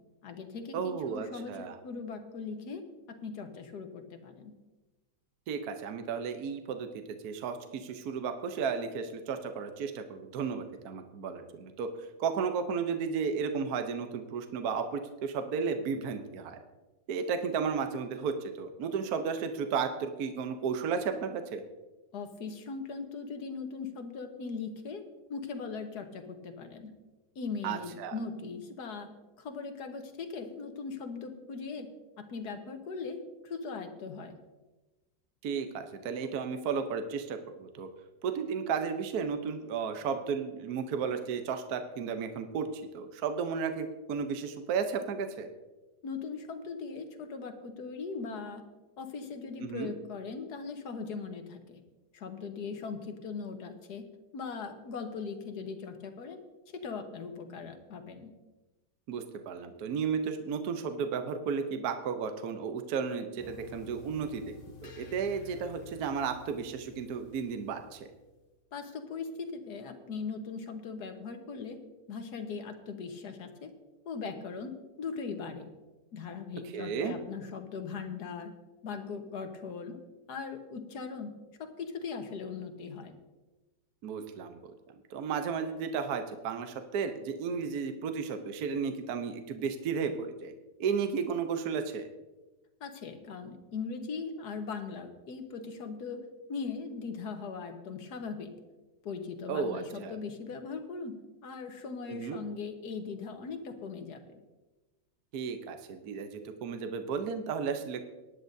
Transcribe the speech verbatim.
আগে থেকে ও কিছু সহজ আচ্ছা। শুরু বাক্য লিখে আপনি চর্চা শুরু করতে পারেন। ঠিক আছে। আমি তাহলে এই পদ্ধতিটা যে সহজ কিছু শুরু বাক্য সে আ লিখে আসলে চর্চা করার চেষ্টা করব। ধন্যবাদ এটা আমাকে বলার জন্য। তো কখনো, কখনো যদি যে এরকম হয় যে নতুন প্রশ্ন বা অপরিচিত শব্দ এলে বিভ্রান্তি হয়। তো এটা কিন্তু আমার মাঝে মধ্যে হচ্ছে তো। নতুন শব্দ আসলে দ্রুত আয়ত্তের কি কোনো কৌশল আছে আপনার কাছে? অফিস সংক্রান্ত যদি নতুন শব্দ আপনি লিখে মুখে বলার চর্চা করতে পারেন। ইমেইল, আচ্ছা। নোটিশ বা খবরের কাগজ থেকে নতুন শব্দ খুঁজিয়ে আপনি ব্যবহার করলে দ্রুত আয়ত্ত হয়। ঠিক আছে। তাহলে এটাও আমি ফলো করার চেষ্টা করব। তো প্রতিদিন কাজের বিষয়ে নতুন অ শব্দ মুখে বলার যে চষ্টা কিন্তু আমি এখন করছি। তো শব্দ মনে রাখার কোনো বিশেষ উপায় আছে আপনার কাছে? নতুন শব্দ দিয়ে ছোট বাক্য তৈরি বা অফিসে যদি হু, হু। প্রয়োগ করেন তাহলে সহজে মনে থাকে। শব্দ দিয়ে সংক্ষিপ্ত নোট আছে বা গল্প লিখে যদি চর্চা করেন সেটাও আপনার উপকার পাবেন। বুঝতে পারলাম। তো নিয়মিত স নতুন শব্দ ব্যবহার করলে কি বাক্য গঠন ও উচ্চারণের যেটা দেখলাম যে উন্নতি দেখি। তো এতে যেটা হচ্ছে যে আমার আত্মবিশ্বাসও কিন্তু দিন, দিন বাড়ছে। বাস্তব পরিস্থিতিতে আপনি নতুন শব্দ ব্যবহার করলে ভাষার যে আত্মবিশ্বাস আছে ও ব্যাকরণ দুটোই বাড়ে। ধারাবাহিক ওকে। চর্চায় আপনার শব্দ ভান্ডার, বাক্য গঠন আর উচ্চারণ সবকিছুতেই আসলে উন্নতি হয়। বুঝলাম, বুঝলাম। তো মাঝে, মাঝে যেটা হয় যে বাংলা শব্দের যে ইংরেজি যে প্রতিশব্দ সেটা নিয়ে কিন্তু আমি একটু বেশ দ্বিধায় পড়ে যাই। এই নিয়ে কি কোনো কৌশল আছে? আছে, কারণ ইংরেজি আর বাংলা এই প্রতিশব্দ নিয়ে দ্বিধা হওয়া একদম স্বাভাবিক। পরিচিত ও বাংলা আচ্ছা। শব্দ বেশি ব্যবহার করুন আর হু, সময়ের হু। সঙ্গে এই দ্বিধা অনেকটা কমে যাবে। ঠিক আছে। দ্বিধা যেহেতু কমে যাবে বললেন তাহলে আসলে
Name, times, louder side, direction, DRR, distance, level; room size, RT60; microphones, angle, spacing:
voice 1, 0.2-4.5 22.1-25.0 25.3-26.9 27.3-29.1 29.4-31.9 32.2-34.3 46.0-48.6 49.0-51.8 52.1-54.1 54.3-56.4 56.7-58.3 68.7-71.8 72.1-73.7 74.0-75.7 76.1-78.5 78.8-80.0 80.3-81.3 81.6-83.2 92.8-98.5 99.0-104.3, left 5 dB, 60° left, 6 dB, 1.6 m, -39 dB
voice 2, 0.7-1.8 5.5-16.6 17.1-21.6 27.6-28.1 35.4-37.9 38.2-45.5 49.6-49.9 59.1-64.4 64.8-68.1 76.7-77.2 84.0-84.7 85.1-90.5 90.8-92.1 99.5-100.2 102.1-102.4 105.3-108.0, right 6 dB, 60° right, 7 dB, 1.2 m, -33 dB
sound 1, 63.4-68.5, left 5 dB, 40° left, 0.8 m, -51 dB
19.0 x 10.5 x 2.6 m, 1.1 s
omnidirectional pair, 2.0 m